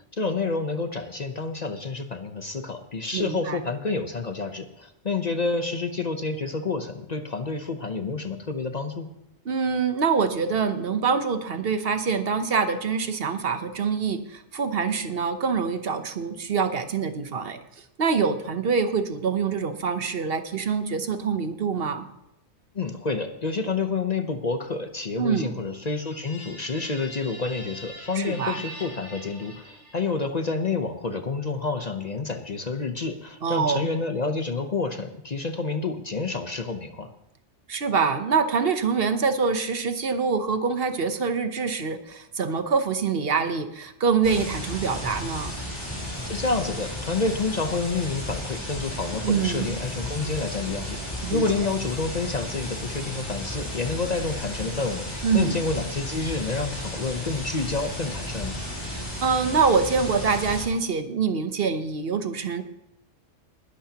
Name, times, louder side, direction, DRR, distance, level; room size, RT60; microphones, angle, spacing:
voice 1, 0.1-9.1 22.7-37.1 46.2-58.6, left 4 dB, 40° left, 7 dB, 0.8 m, -29 dB
voice 2, 3.1-3.6 9.5-17.6 18.0-22.1 25.2-25.5 28.1-28.6 33.4-33.9 37.7-45.6 49.2-49.8 51.2-51.4 55.2-55.6 58.9-62.6, right 5 dB, 55° right, 9 dB, 1.0 m, -25 dB
sound 1, 25.6-30.3, equal, 75° left, 2.8 m, -43 dB
sound 2, 44.2-60.7, left 1 dB, 25° left, 4.0 m, -34 dB
20.0 x 11.5 x 2.9 m, 0.82 s
omnidirectional pair, 1.2 m